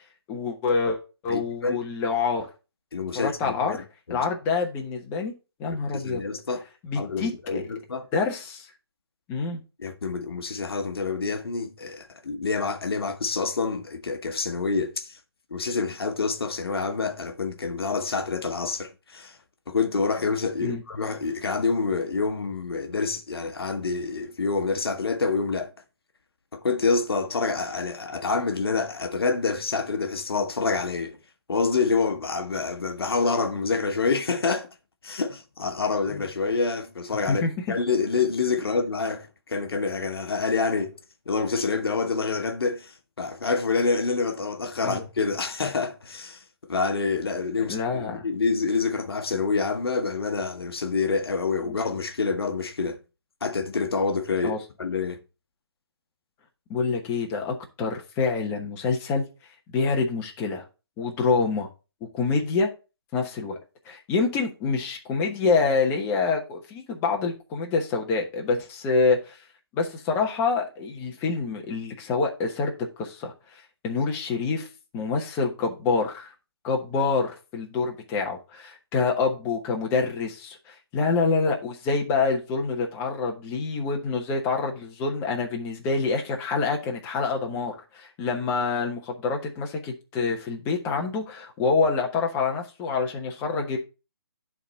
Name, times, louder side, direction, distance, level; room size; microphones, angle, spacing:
voice 1, 0.3-2.5 3.1-3.8 4.1-5.3 5.6-6.2 6.9-7.6 8.1-8.7 9.3-9.6 20.6-20.8 37.3-37.5 44.8-45.0 47.7-48.2 54.4-54.6 56.7-59.2 59.7-60.6 61.0-61.7 62.1-62.7 63.1-63.6 63.8-69.4 69.7-72.7 73.0-73.3 73.8-74.7 74.9-76.3 76.6-93.8, left 4 dB, 15° left, 1.0 m, -26 dB
voice 2, 1.3-1.8 2.9-4.2 5.7-6.6 7.0-8.1 9.8-15.2 15.5-19.4 19.7-25.7 26.5-31.2 31.5-34.7 35.0-40.9 41.3-46.4 46.7-53.0 53.4-55.2, left 4 dB, 70° left, 1.0 m, -27 dB
10.5 x 3.6 x 4.0 m
figure-of-eight pair, 150°, 13 cm